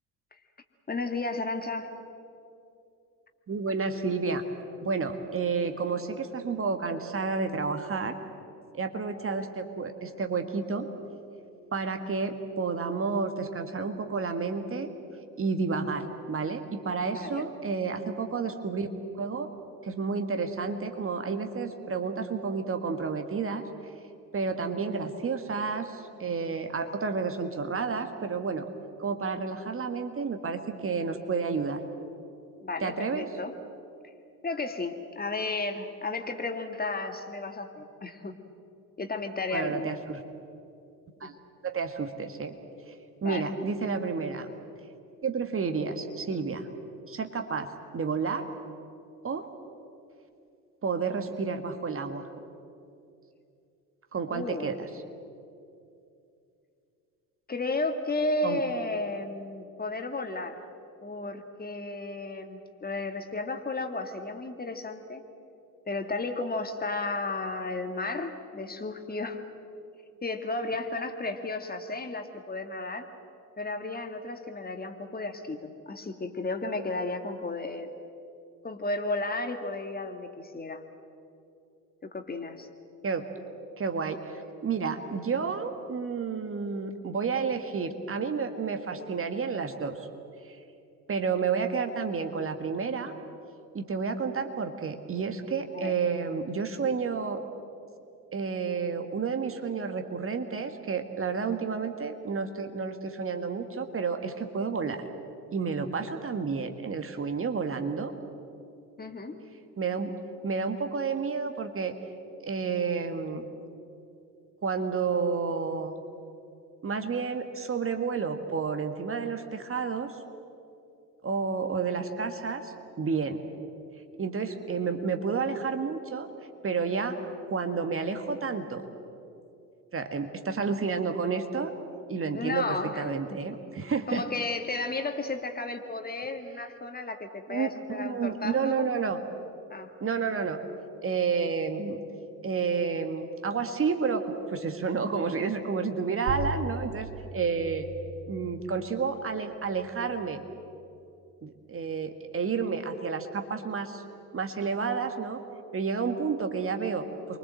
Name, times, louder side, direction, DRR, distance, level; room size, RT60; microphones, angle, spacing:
voice 1, 0.9-1.9 17.1-17.5 32.6-33.5 34.4-38.3 39.0-40.0 41.2-41.3 43.2-43.5 54.3-54.7 57.5-60.6 61.0-65.2 65.9-69.4 70.2-73.1 73.6-77.9 78.6-80.8 82.0-82.7 95.7-96.0 109.0-109.4 132.3-133.4 134.1-138.9 139.7-139.9, left 3 dB, 20° left, 5 dB, 2.1 m, -33 dB
voice 2, 3.5-4.4 4.8-8.2 8.7-10.9 11.7-14.9 15.4-18.9 19.2-19.5 19.8-23.7 24.3-28.7 29.0-31.8 32.8-33.3 39.5-40.2 41.2-41.4 41.6-42.5 42.9-43.0 43.2-44.5 45.2-46.7 47.1-48.5 49.2-49.4 50.8-52.3 54.1-54.9 58.4-58.6 83.0-83.3 83.8-90.1 90.4-90.6 91.1-93.1 93.7-97.4 98.3-105.0 105.5-108.1 109.8-110.1 110.4-111.9 112.4-113.5 114.6-115.9 116.8-120.1 121.2-123.4 124.2-126.3 126.6-127.2 127.5-128.8 129.9-131.7 132.1-134.2 137.5-139.2 140.0-140.6 141.0-142.0 142.4-147.9 148.3-150.4 151.4-154.0 154.3-155.4 155.7-157.4, right 5 dB, 25° right, 6 dB, 1.9 m, -30 dB
sound 1, 146.3-151.3, right 2 dB, 60° right, 2.4 m, -40 dB
29.5 x 24.0 x 7.8 m, 2.6 s
figure-of-eight pair, 60°, 50 cm